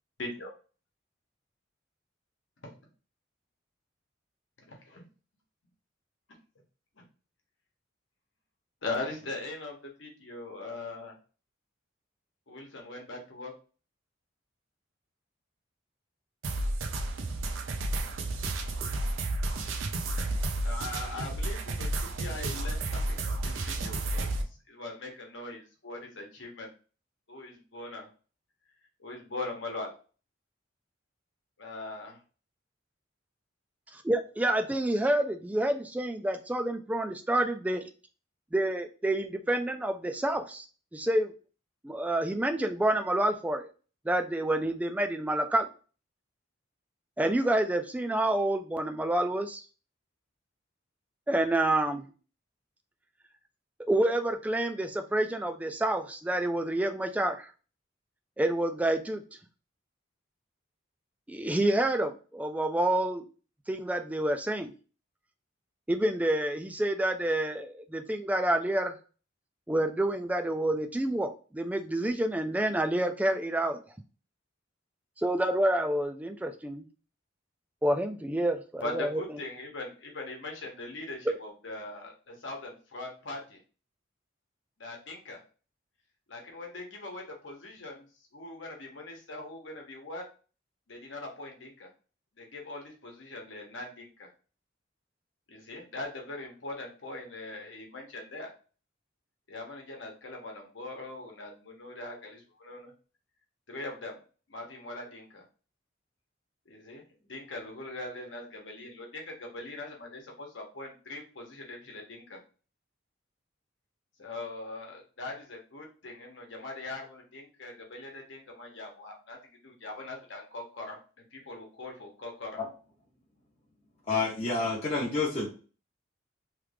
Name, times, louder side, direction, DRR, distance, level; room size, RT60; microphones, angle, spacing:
voice 1, 0.2-0.5 2.6-2.7 4.9-5.0 8.8-11.1 12.5-13.5 20.6-21.9 22.2-24.3 24.7-26.7 27.3-28.1 29.0-29.9 31.6-32.1 78.8-83.6 84.8-85.4 86.3-88.0 88.3-90.2 90.9-91.7 92.4-94.1 95.5-98.5 99.5-102.9 103.7-104.1 104.5-105.4 106.7-107.0 107.3-112.4 114.2-119.4 119.6-121.0 121.3-122.6, left 2 dB, 70° left, 1 dB, 1.0 m, -41 dB
sound 1, 16.4-24.4, right 2 dB, 85° right, 0.5 m, -32 dB
voice 2, 33.9-37.8 38.5-40.7 40.9-41.3 41.8-43.7 44.1-45.7 47.2-49.6 51.3-52.1 53.9-57.5 58.4-59.2 61.3-63.2 63.7-64.7 65.9-69.0 69.7-73.8 75.2-76.8 77.8-79.4 81.2-81.4, right 1 dB, 10° right, 5 dB, 0.3 m, -28 dB
voice 3, 124.1-125.5, left 3 dB, 35° left, -5 dB, 0.7 m, -29 dB
3.1 x 2.4 x 3.3 m, 0.37 s
head